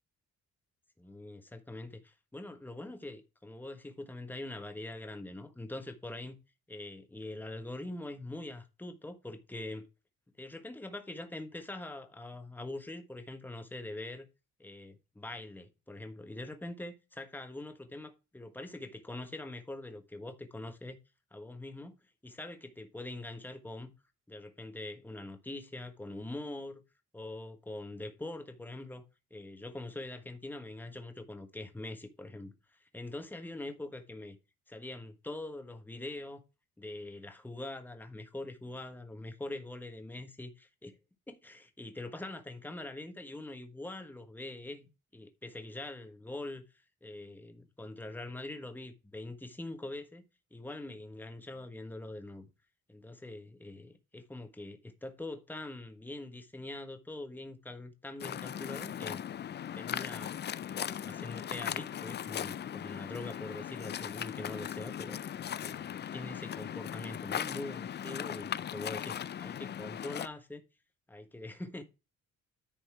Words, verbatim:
Sí, exactamente. Bueno, lo bueno es que, como vos decís, justamente hay una variedad grande, ¿no? Entonces, por ahí, eh, y el algoritmo es muy astuto porque de repente capaz que ya te empezás a, a aburrir, por ejemplo, no sé, de ver eh, baile, por ejemplo, y de repente saca algún otro tema, pero parece que te conociera mejor de lo que vos te conoces a vos mismo y sabe que te puede enganchar con, de repente, una noticia, con humor o con deporte, por ejemplo. Eh, yo como soy de Argentina me engancho mucho con lo que es Messi, por ejemplo. Entonces había una época que me salían todos los videos de las jugadas, las mejores jugadas, los mejores goles de Messi, y te lo pasan hasta en cámara lenta y uno igual los ve, ¿eh? Y pese a que ya el gol eh, contra el Real Madrid lo vi veinticinco veces, igual me enganchaba viéndolo de nuevo. Entonces, eh, es como que está todo tan bien diseñado, todo bien cal- tan bien calculado que termina eh, haciéndote adicto, es como, como una droga por decirlo así, ¿no? Aunque no lo sea, pero eh, tiene ese comportamiento, ¿no? Muy adictivo y, y como decís, hay que controlarse, hay que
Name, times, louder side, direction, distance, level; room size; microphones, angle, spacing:
voice 1, 1.0-6.4 6.7-9.9 10.4-14.3 14.6-21.0 21.3-21.9 22.2-23.9 24.3-26.8 27.1-29.0 29.3-34.4 34.7-36.4 36.8-40.5 40.8-40.9 41.3-46.6 47.0-50.2 50.5-52.5 52.9-59.2 59.7-60.3 60.7-65.2 65.6-70.6 71.1-71.8, left 2 dB, 5° left, 1.3 m, -43 dB
Waves surf, 58.2-70.3, left 9 dB, 35° left, 0.4 m, -38 dB
10.5 x 4.2 x 4.7 m
cardioid pair, 90°, 30 cm